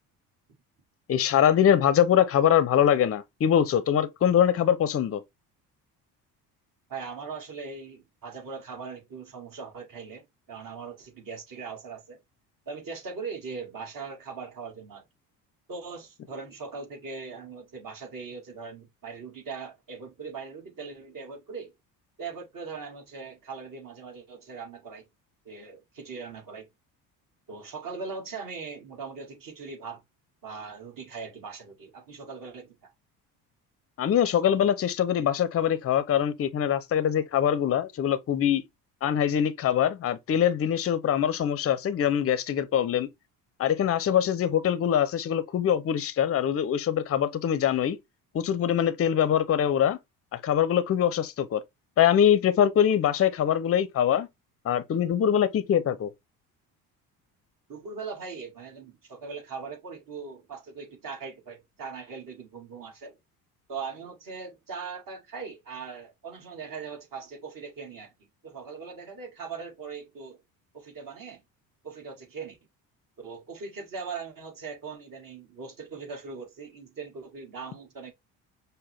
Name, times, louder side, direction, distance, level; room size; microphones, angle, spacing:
voice 1, 1.1-5.2 34.0-38.6 39.0-43.1 43.6-48.0 48.3-50.0 50.3-51.6 52.0-54.3 54.6-56.1, left 9 dB, 30° left, 0.6 m, -23 dB
voice 2, 6.9-12.2 12.7-15.0 15.7-21.7 22.2-25.0 25.5-26.7 27.5-30.0 30.4-32.9 57.7-63.2 63.7-68.1 68.4-70.4 70.7-71.4 71.8-72.6 73.2-78.1, right 5 dB, 45° right, 1.9 m, -40 dB
5.4 x 2.2 x 3.3 m
hypercardioid pair, 60°, 46 cm